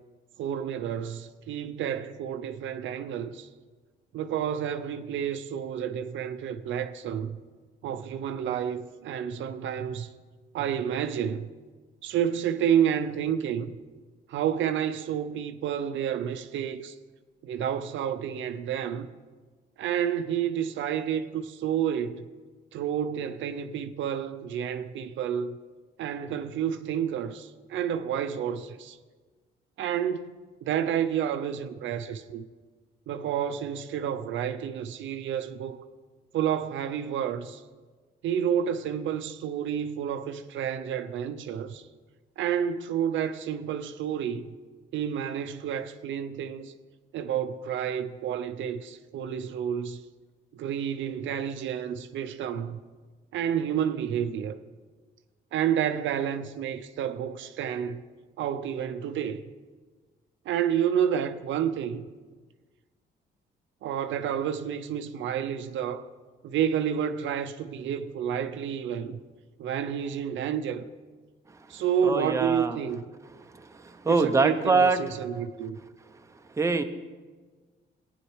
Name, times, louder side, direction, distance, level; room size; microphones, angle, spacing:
voice 1, 0.4-3.5 4.1-7.4 7.8-10.1 10.5-11.5 12.0-13.7 14.3-16.9 17.4-19.1 19.8-22.3 22.7-25.6 26.0-29.0 29.8-30.3 30.6-32.4 33.1-35.8 36.3-37.6 38.2-41.9 42.4-44.5 44.9-46.7 47.1-50.0 50.5-52.8 53.3-54.6 55.5-58.0 58.4-59.4 60.5-62.0 63.8-66.1 66.4-69.2 69.6-70.9 71.7-73.0 74.1-75.8, right 9 dB, 70° right, 0.5 m, -30 dB
voice 2, 72.0-72.8 73.6-75.0 76.6-76.8, right 4 dB, 15° right, 0.7 m, -24 dB
15.0 x 9.9 x 3.2 m
cardioid pair, 90°, 20 cm